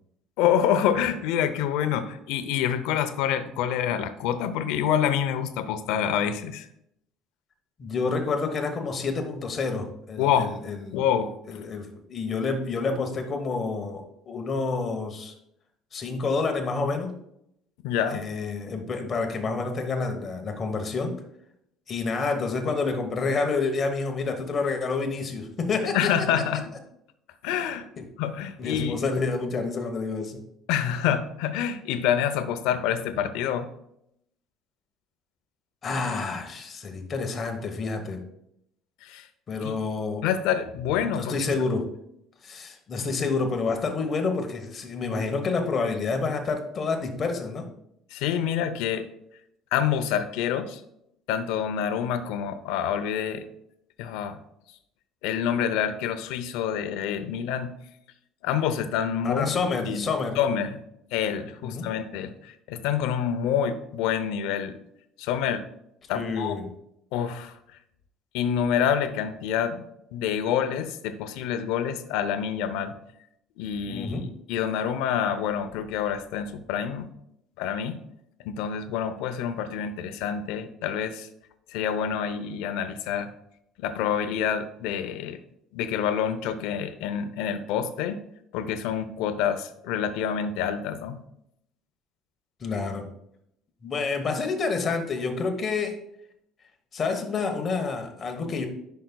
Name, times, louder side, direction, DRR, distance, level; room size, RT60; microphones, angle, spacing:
voice 1, 0.4-6.7 10.2-10.6 10.9-11.3 17.8-18.2 25.9-26.6 27.4-27.9 28.2-29.0 30.7-33.7 39.0-39.3 39.6-39.7 40.2-41.5 48.1-49.1 49.7-50.8 51.3-53.5 54.0-54.4 55.2-57.8 58.4-60.0 60.4-60.8 61.1-64.8 65.2-65.7 66.1-66.6 67.1-67.5 68.3-69.8 70.1-72.9 73.6-74.1 74.5-77.1 77.6-78.0 78.4-81.3 81.7-83.3 83.8-85.4 85.7-88.2 88.5-91.2, left 8 dB, 90° left, 10 dB, 0.6 m, -27 dB
voice 2, 7.8-11.0 11.5-15.3 15.9-17.1 18.1-21.1 21.9-26.3 28.0-28.1 28.6-30.4 35.8-38.2 39.5-40.2 41.1-41.9 42.4-47.7 59.2-60.4 61.6-61.9 66.1-66.6 73.8-74.3 92.6-93.0 93.8-96.0 96.9-98.7, left 4 dB, 35° left, 4 dB, 1.1 m, -28 dB
10.0 x 5.7 x 2.3 m, 0.77 s
cardioid pair, 135°, 0 cm